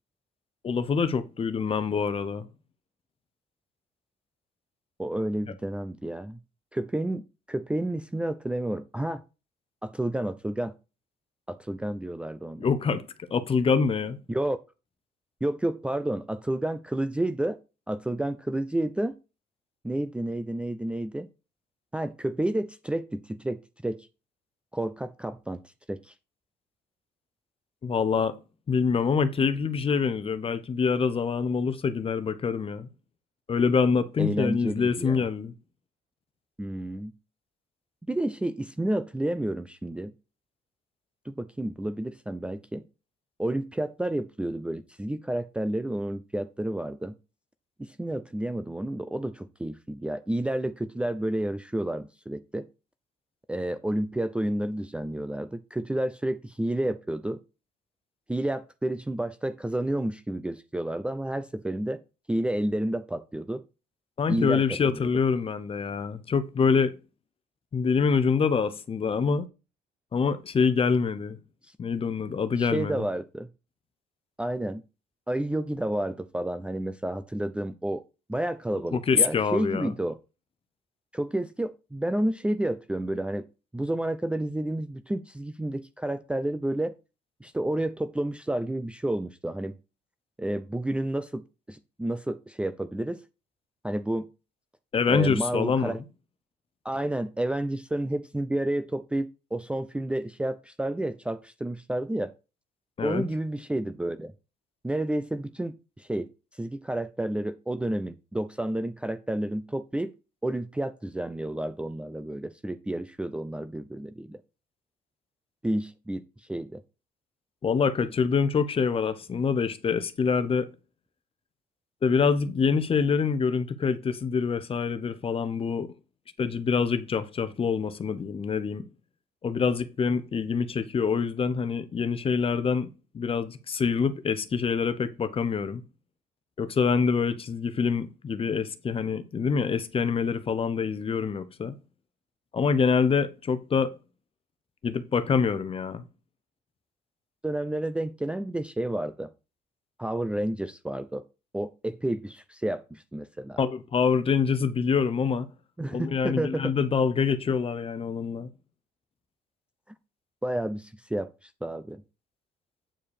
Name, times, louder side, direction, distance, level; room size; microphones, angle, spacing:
voice 1, 0.6-2.5 12.6-13.0 13.3-14.2 27.8-28.4 28.7-32.9 33.5-35.5 64.2-66.9 67.7-69.4 70.1-71.4 71.8-73.0 78.7-79.9 94.9-96.0 103.0-103.2 117.6-120.7 122.0-125.9 126.4-128.8 129.4-132.9 133.1-135.8 136.6-141.7 142.5-143.9 144.8-146.0 153.6-155.5 155.9-158.5, left 5 dB, 35° left, 1.0 m, -25 dB
voice 2, 5.0-6.4 6.7-9.2 9.8-10.7 11.5-12.7 14.3-14.6 15.4-17.6 17.9-19.1 19.8-21.3 21.9-24.1 24.7-26.1 34.2-35.2 36.6-37.1 38.1-40.1 41.3-42.8 43.4-47.1 47.8-52.7 53.5-57.4 58.3-62.0 62.3-63.6 64.3-65.1 69.3-69.4 71.6-71.7 72.6-73.5 74.4-74.8 75.3-78.0 78.3-80.2 81.1-83.5 83.7-86.9 87.4-89.7 90.4-91.4 91.7-93.2 93.8-94.3 95.1-96.0 96.8-102.3 103.0-104.3 104.8-110.1 110.4-114.4 115.6-116.8 147.4-149.3 150.0-151.2 151.5-153.6 155.8-156.7 160.4-162.0, right 1 dB, 5° right, 0.5 m, -30 dB
8.9 x 4.7 x 4.8 m
cardioid pair, 110°, 17 cm